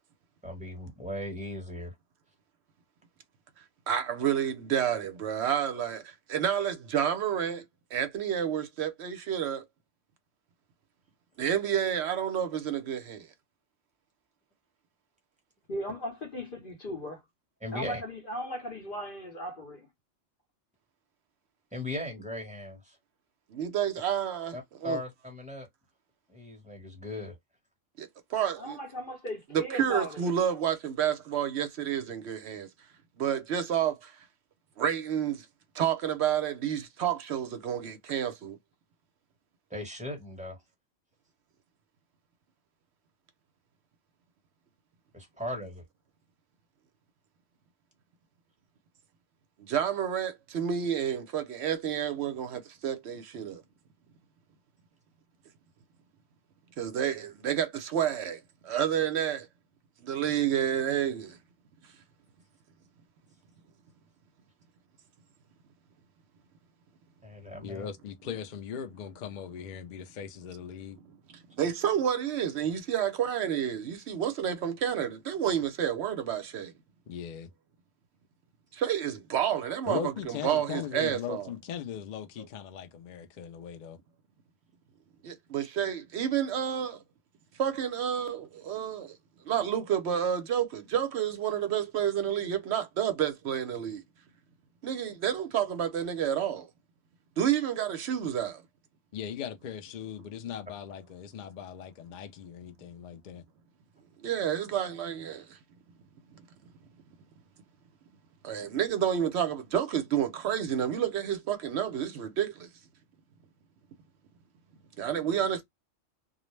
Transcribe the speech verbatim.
Gonna be way easier. I really doubt it, bro. I like, and now unless John Morant, Anthony Edwards step their shit up. The N B A, I don't know if it's in a good hand. Yeah, I'm, I'm fifty fifty-two, bro. N B A. I don't like how these, I don't like how these Y Ns operate. N B A in great hands. You think? Uh, stars coming up. These niggas good. Yeah, part, I don't like how much they the purists who love watching basketball, yes, it is in good hands. But just off ratings, talking about it, these talk shows are gonna get canceled. They shouldn't though. It's part of it. John Morant to me and fucking Anthony Edwards gonna have to step their shit up. Cause they they got the swag. Other than that, the league ain't. Yeah, must be players from Europe gonna come over here and be the faces of the league. They somewhat is, and you see how quiet it is. You see, what's the name from Canada? They won't even say a word about Shea. Yeah. Shea is balling. That motherfucker can ball his ass off. Canada is low key kind of like America in a way, though. Yeah, but Shea, even uh, fucking uh, uh, not Luka, but uh, Joker. Joker is one of the best players in the league, if not the best player in the league. Nigga, they don't talk about that nigga at all. Do he even got his shoes out? Yeah, he got a pair of shoes, but it's not by like a, it's not by like a Nike or anything like that. Yeah, it's like like. Yeah. Man, niggas don't even talk about Joker's doing crazy now. You look at his fucking numbers, it's ridiculous. Yeah, we understand.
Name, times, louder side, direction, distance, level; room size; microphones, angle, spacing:
voice 1, 0.4-1.9 17.6-18.0 21.7-23.0 24.5-25.7 26.3-27.4 39.7-40.6 45.1-45.8 67.2-67.9, left 1 dB, 5° right, 1.0 m, -38 dB
voice 2, 3.9-7.6 7.9-9.6 11.4-13.3 23.5-25.0 28.0-28.8 29.5-32.7 33.2-34.2 34.8-35.5 35.7-38.6 49.6-53.6 56.8-59.5 60.0-61.4 71.3-76.7 78.7-81.5 85.2-87.0 87.6-89.2 89.4-94.0 94.8-96.7 97.4-98.6 104.2-105.6 108.4-112.7 115.0-115.6, right 9 dB, 65° right, 0.8 m, -30 dB
voice 3, 15.7-17.2 17.7-19.9 28.6-30.3, equal, 50° left, 0.9 m, -37 dB
voice 4, 67.6-71.0 77.1-77.5 79.9-84.0 99.1-103.4, left 8 dB, 65° left, 0.4 m, -39 dB
2.4 x 2.0 x 3.1 m
omnidirectional pair, 1.3 m